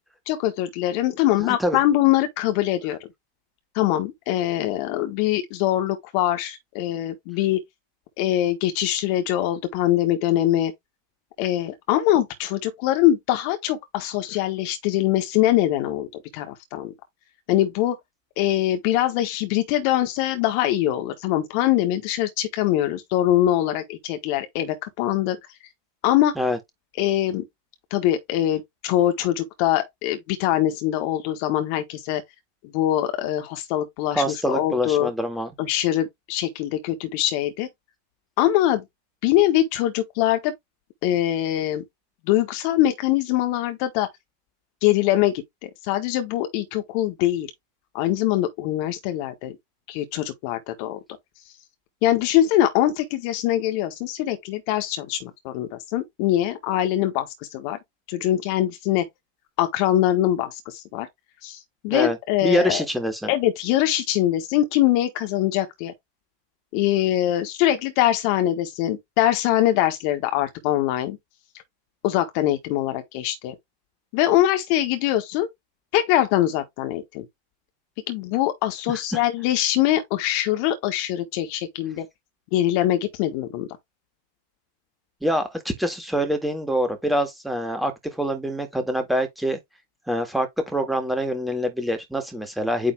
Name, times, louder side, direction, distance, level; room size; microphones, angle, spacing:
voice 1, 0.3-3.1 3.7-7.6 8.2-10.7 11.4-16.1 16.3-16.9 17.5-17.9 18.4-25.4 26.0-26.3 27.0-27.4 27.9-32.2 32.7-35.1 35.6-37.7 38.4-38.8 39.2-40.5 41.0-41.8 42.3-44.1 44.8-45.3 45.6-47.5 47.9-49.5 49.9-51.0 52.0-57.3 57.5-57.8 58.1-59.0 59.6-61.1 61.4-61.6 61.8-62.8 63.3-65.9 66.7-71.2 72.0-73.5 74.1-75.5 75.9-77.3 78.1-82.0 82.5-83.7, left 13 dB, 45° left, 1.4 m, -23 dB
voice 2, 1.4-1.8 26.4-26.6 34.1-35.5 61.9-63.3 78.9-79.2 85.2-89.6 90.1-92.9, equal, ahead, 1.7 m, -25 dB
8.8 x 3.2 x 3.3 m
figure-of-eight pair, 90°, 0 cm